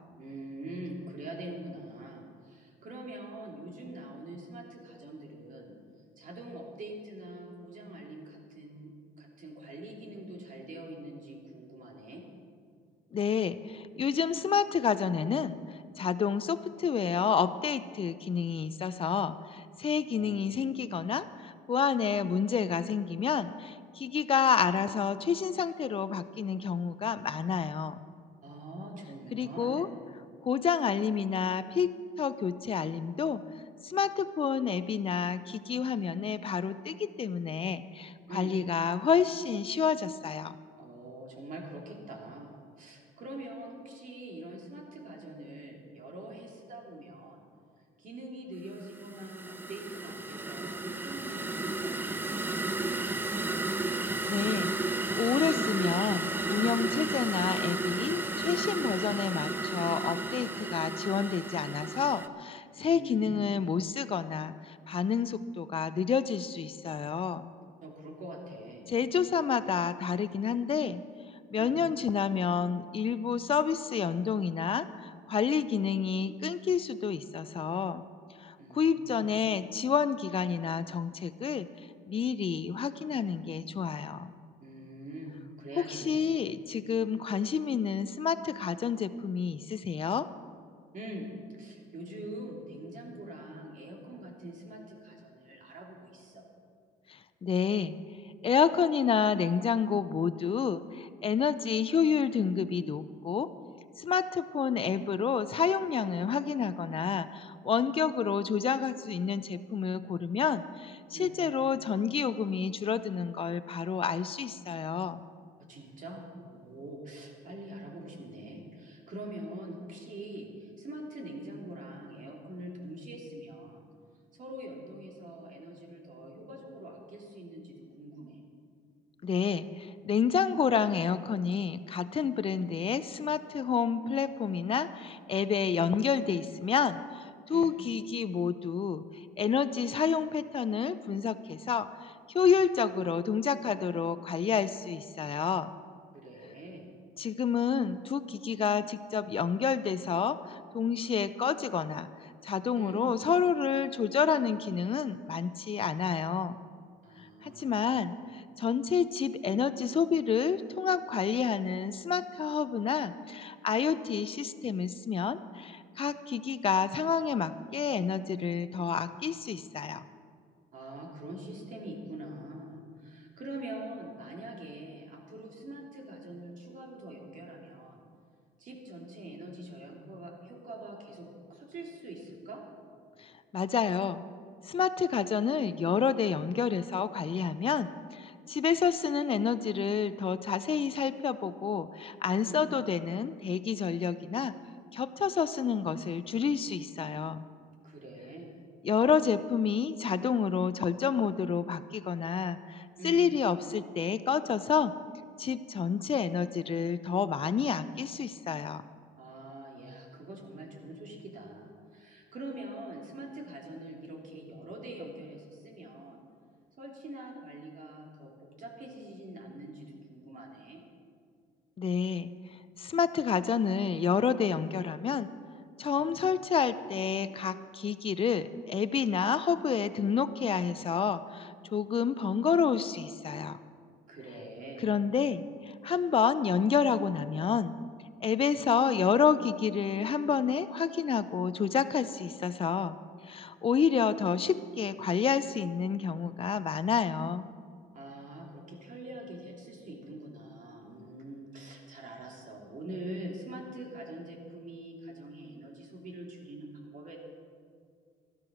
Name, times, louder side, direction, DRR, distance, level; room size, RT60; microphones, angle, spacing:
voice 1, 0.2-5.7 6.2-12.2 20.0-20.4 28.4-29.8 38.3-38.5 40.8-47.4 48.0-53.1 62.8-63.6 67.8-68.9 71.6-71.8 78.6-79.3 84.6-86.2 90.9-96.4 111.1-111.3 115.7-123.9 124.3-128.4 137.5-137.8 146.1-146.9 152.8-153.0 157.0-157.8 170.7-178.0 178.6-182.6 192.5-192.7 197.8-198.5 203.0-203.2 209.2-216.2 216.8-220.8 225.9-226.2 234.1-234.9 247.9-257.2, right 1 dB, 50° right, 1 dB, 3.1 m, -44 dB
voice 2, 13.1-28.0 29.3-29.9 30.4-31.9 32.2-33.4 33.8-40.5 54.2-54.7 55.2-67.5 68.9-71.0 71.5-78.0 78.4-81.7 82.1-84.3 85.9-90.3 97.1-98.0 98.4-103.5 104.0-115.2 129.2-145.7 147.2-156.6 157.4-170.0 183.2-184.2 184.6-194.5 194.9-197.4 198.8-204.9 205.4-208.8 221.8-222.3 222.8-225.3 225.8-233.6 234.8-237.7 238.2-243.0 243.2-247.5, left 7 dB, 35° left, 14 dB, 0.6 m, -29 dB
sound 1, 48.9-62.3, right 2 dB, 10° right, 0.6 m, -33 dB
13.5 x 12.5 x 6.2 m, 2.1 s
cardioid pair, 110°, 17 cm